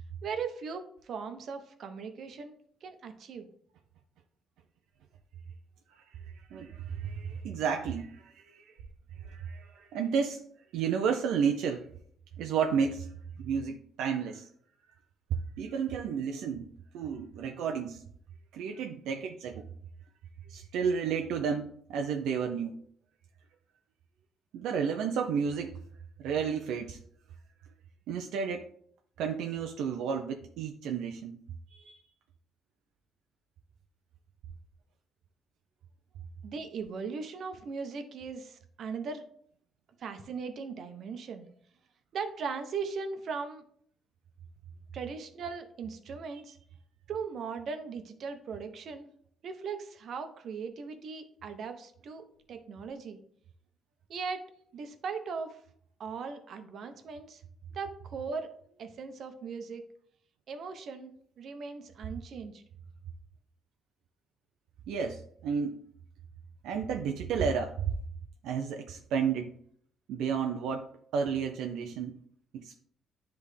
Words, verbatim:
very few forms of communication can achieve. Exactly. And this universal nature is what makes music timeless. People can listen to recordings created decades ago, still relate to them as if they were new. The relevance of music rarely fades. Instead, it continues to evolve with each generation. The evolution of music is another fascinating dimension. The transition from traditional instruments to modern digital production reflects how creativity adapts to technology. Yet, despite of all advancements, the core essence of music, emotion, remains unchanged. Yes, I mean, and the digital era has expanded beyond what earlier generation ex-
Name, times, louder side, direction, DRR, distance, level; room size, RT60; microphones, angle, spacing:
voice 1, 0.2-3.5 36.4-39.3 40.0-41.5 42.1-43.6 44.9-46.6 47.1-49.1 49.4-53.2 54.1-54.5 54.7-55.6 56.0-57.4 57.7-58.5 58.8-59.9 60.5-62.6, right 5 dB, 65° right, 7 dB, 0.8 m, -39 dB
voice 2, 6.5-8.7 9.2-10.4 10.7-11.9 12.4-13.1 13.4-14.5 15.6-18.0 18.5-19.7 20.5-22.7 24.5-25.8 26.2-27.0 28.1-28.7 29.2-31.4 31.7-32.0 64.9-65.8 66.6-67.9 68.4-69.6 70.1-72.2 72.5-72.8, right 6 dB, 90° right, 4 dB, 0.5 m, -32 dB
9.9 x 3.5 x 3.3 m, 0.62 s
cardioid pair, 90°, 0 cm